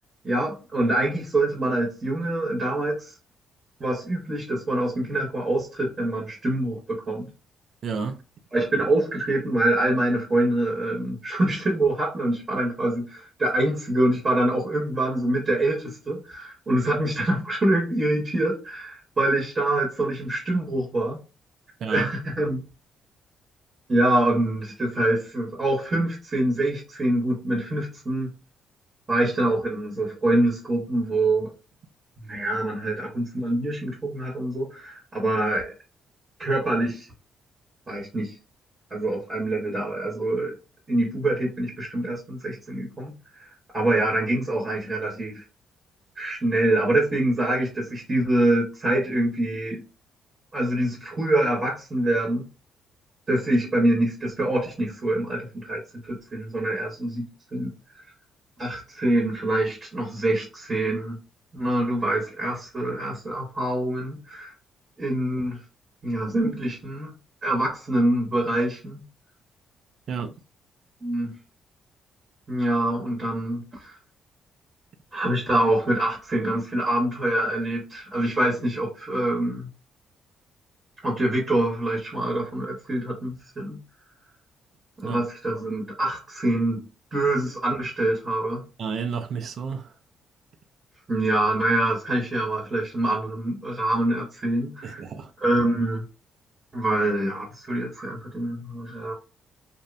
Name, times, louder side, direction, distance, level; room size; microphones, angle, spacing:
voice 1, 0.2-3.1 3.8-7.3 8.5-21.2 21.9-22.6 23.9-28.3 29.1-31.5 32.3-35.7 36.4-37.1 37.9-38.3 38.9-40.5 40.9-45.4 46.2-49.8 50.5-52.4 53.3-57.7 57.9-58.0 58.6-61.2 61.5-64.5 65.0-65.6 66.0-67.1 67.4-69.0 71.0-71.4 72.5-74.0 75.1-79.7 81.0-83.8 85.0-86.9 87.1-88.7 91.1-95.0 95.4-96.1 96.7-99.1, right 1 dB, 35° right, 0.9 m, -25 dB
voice 2, 7.8-8.2 21.8-22.1 70.1-70.3 85.0-85.2 88.8-89.9 94.8-95.3, right 5 dB, 60° right, 0.4 m, -30 dB
2.7 x 2.1 x 2.4 m
cardioid pair, 90°, 0 cm